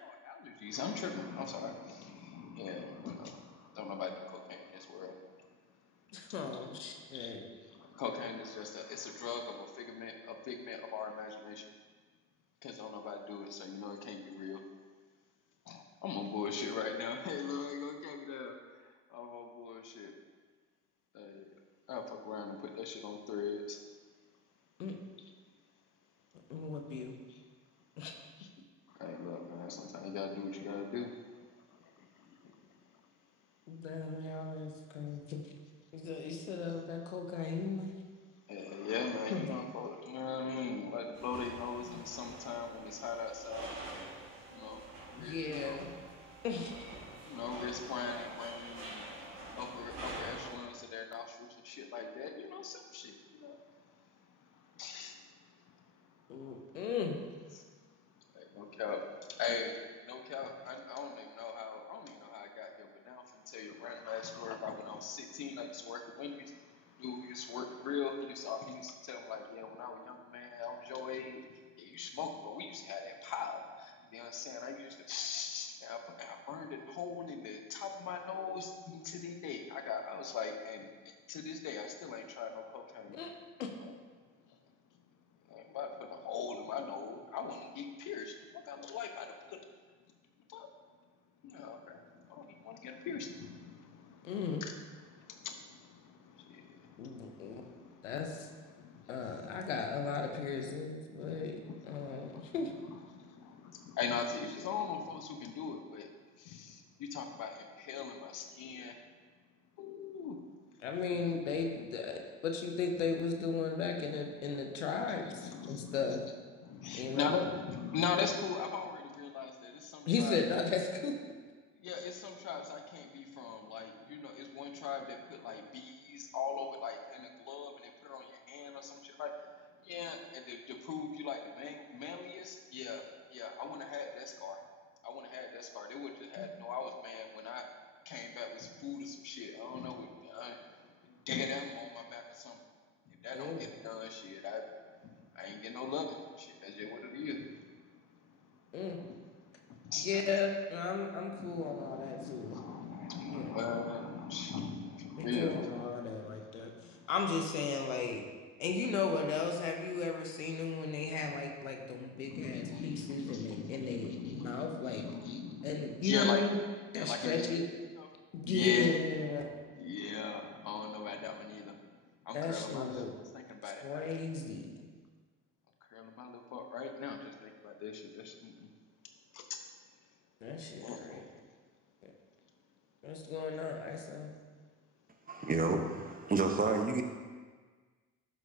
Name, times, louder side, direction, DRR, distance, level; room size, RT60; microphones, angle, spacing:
voice 1, 0.0-5.5 6.7-7.3 7.6-11.7 12.6-14.6 15.7-18.6 19.1-20.1 21.1-21.5 21.9-23.8 27.3-27.4 28.4-28.5 28.9-32.8 38.5-43.8 44.5-44.8 45.1-45.8 47.2-56.8 57.5-80.9 81.3-83.2 83.8-84.0 84.5-84.6 85.5-89.6 90.5-90.7 91.4-98.1 98.7-99.7 100.2-100.5 101.2-102.6 102.9-106.1 106.3-109.0 109.8-110.4 111.1-111.4 114.1-114.2 115.0-116.2 116.6-120.4 121.7-129.3 129.8-133.0 133.3-134.6 135.0-137.7 138.0-142.6 143.1-144.6 144.9-150.1 151.4-157.1 162.1-166.4 166.9-167.6 167.9-168.1 168.4-169.3 169.8-171.9 172.2-173.1 173.3-174.0 175.9-178.7 179.3-179.5 180.8-181.3, left 6 dB, 55° left, 5 dB, 1.1 m, -41 dB
voice 2, 6.1-7.4 24.8-24.9 26.5-27.1 28.0-28.1 33.7-35.5 35.9-37.9 39.3-39.5 41.9-42.0 45.2-45.9 46.4-46.7 56.3-57.2 83.1-83.3 83.6-83.7 94.2-94.6 97.0-97.6 98.0-98.5 99.1-101.6 101.9-102.7 110.8-116.2 116.9-117.3 120.1-121.2 136.4-136.5 143.3-143.6 148.7-149.0 150.0-152.6 152.8-152.9 153.3-153.5 155.2-158.2 158.6-165.0 165.6-166.6 166.9-167.7 168.3-169.4 172.3-173.1 173.8-174.9 180.4-181.2 182.0-182.1 183.0-184.3, left 5 dB, 85° left, 4 dB, 0.8 m, -36 dB
sound 1, 41.1-50.6, right 2 dB, 65° right, 2.5 m, -47 dB
voice 3, 185.3-187.0, right 3 dB, 25° right, 5 dB, 0.9 m, -30 dB
11.5 x 6.0 x 2.7 m, 1.4 s
hypercardioid pair, 55°, 37 cm